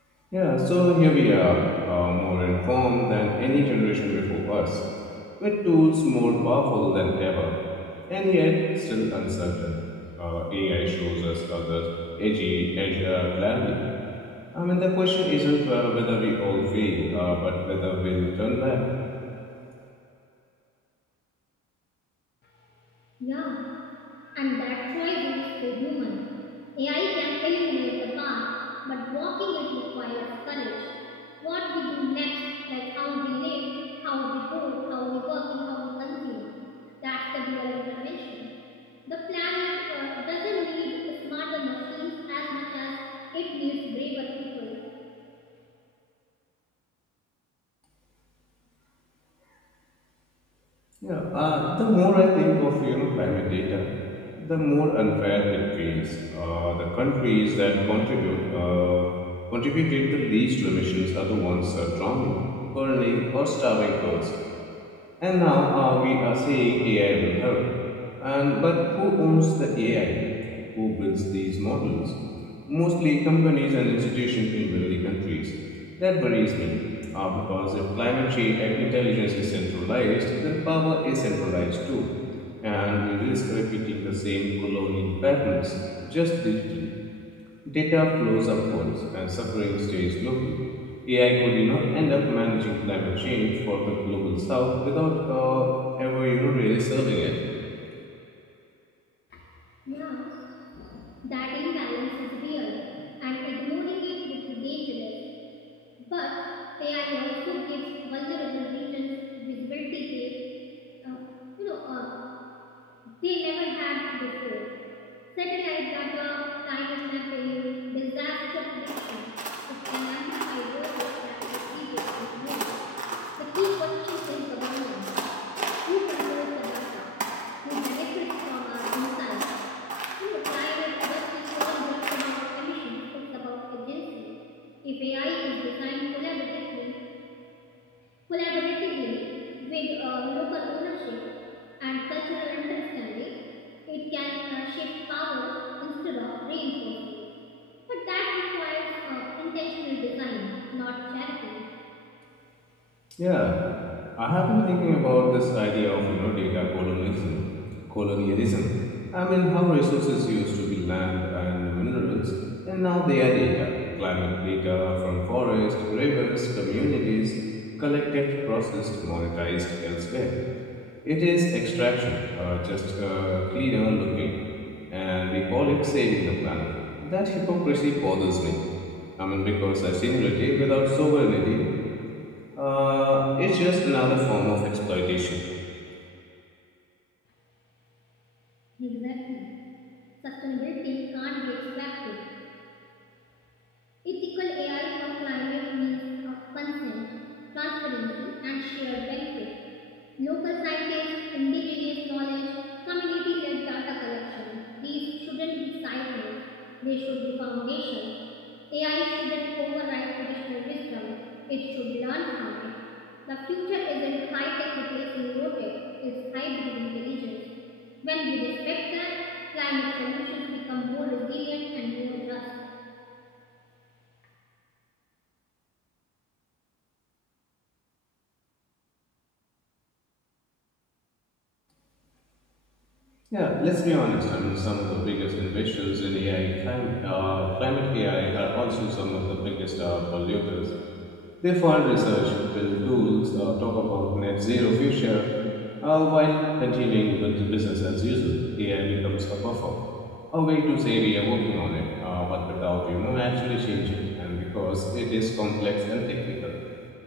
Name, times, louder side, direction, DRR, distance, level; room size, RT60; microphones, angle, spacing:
voice 1, 0.3-4.8 5.4-7.5 8.1-9.8 10.2-11.9 12.2-13.8 14.5-18.8 51.0-53.9 54.4-59.1 59.5-62.4 62.7-64.3 65.2-67.6 68.2-70.2 70.8-72.1 72.7-75.5 76.0-76.7 77.1-82.1 82.6-85.8 86.0-86.9 87.7-90.6 91.1-97.4 153.2-153.6 154.2-157.4 157.9-158.7 159.1-162.3 162.6-163.7 164.0-167.4 167.8-170.3 171.0-174.4 174.9-176.7 177.0-178.6 179.2-181.7 182.6-185.4 233.3-240.7 241.4-245.3 245.8-249.8 250.3-256.6, left 1 dB, 5° left, -6 dB, 2.0 m, -24 dB
voice 2, 23.2-23.7 24.2-26.3 26.8-31.1 31.4-36.6 37.0-38.5 39.1-44.9 99.3-99.4 99.9-100.4 100.8-105.2 106.0-106.5 106.8-110.4 111.0-111.3 111.6-112.3 113.1-114.7 115.4-119.4 119.7-122.7 123.4-125.1 125.9-127.2 127.6-129.6 130.2-134.3 134.8-137.0 138.3-139.3 139.6-141.3 141.8-143.4 143.9-147.3 147.9-151.7 188.8-189.5 190.2-192.2 194.0-197.1 197.5-199.5 200.2-202.6 202.8-206.4 206.8-208.2 208.7-211.2 211.5-212.8 213.3-217.5 218.0-222.6, left 3 dB, 35° left, -3 dB, 1.0 m, -31 dB
sound 1, 118.9-121.1 121.4-121.7 122.0-123.8 124.1-126.3 126.6-128.0 128.3-130.7 131.0-132.3, right 2 dB, 25° right, 1.1 m, -32 dB
10.5 x 10.5 x 3.7 m, 2.8 s
cardioid pair, 115°, 31 cm